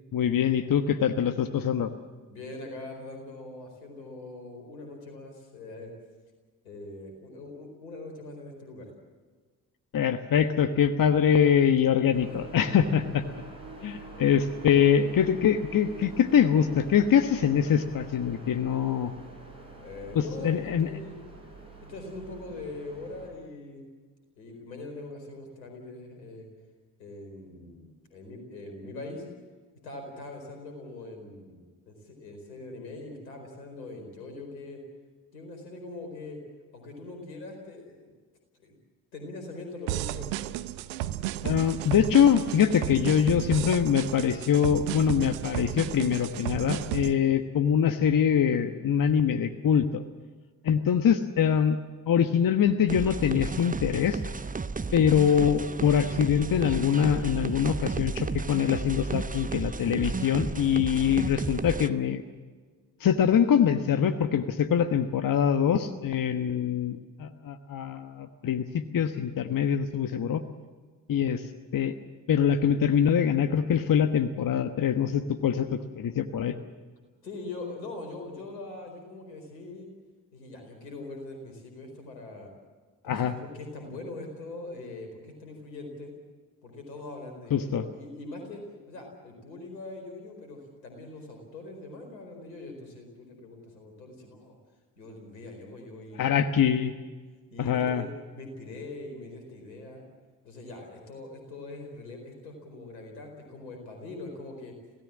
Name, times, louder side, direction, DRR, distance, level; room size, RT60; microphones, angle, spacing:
voice 1, 0.1-1.9 9.9-13.2 13.8-19.1 20.1-20.9 41.4-50.0 50.6-51.8 52.1-54.2 54.9-62.2 63.0-70.4 71.1-71.9 72.3-76.5 83.1-83.3 87.5-87.8 96.2-96.9 97.6-98.0, left 8 dB, 40° left, 9 dB, 1.3 m, -24 dB
voice 2, 2.3-5.9 6.6-8.9 19.8-21.2 21.9-23.8 24.4-26.5 27.0-29.2 29.8-34.8 35.3-36.4 36.7-38.1 38.6-38.8 39.1-40.4 77.2-79.9 80.3-82.5 83.0-86.1 86.6-88.6 88.9-94.6 95.0-96.3 97.5-100.0 100.4-104.7, left 2 dB, 80° left, 4 dB, 4.6 m, -42 dB
sound 1, 12.1-23.3, right 2 dB, 90° right, 4.6 m, -45 dB
sound 2, 39.9-47.1, right 13 dB, 70° right, 1.0 m, -33 dB
sound 3, 52.9-61.9, right 4 dB, 15° right, 0.9 m, -33 dB
27.0 x 17.0 x 7.4 m, 1.4 s
figure-of-eight pair, 45°, 50 cm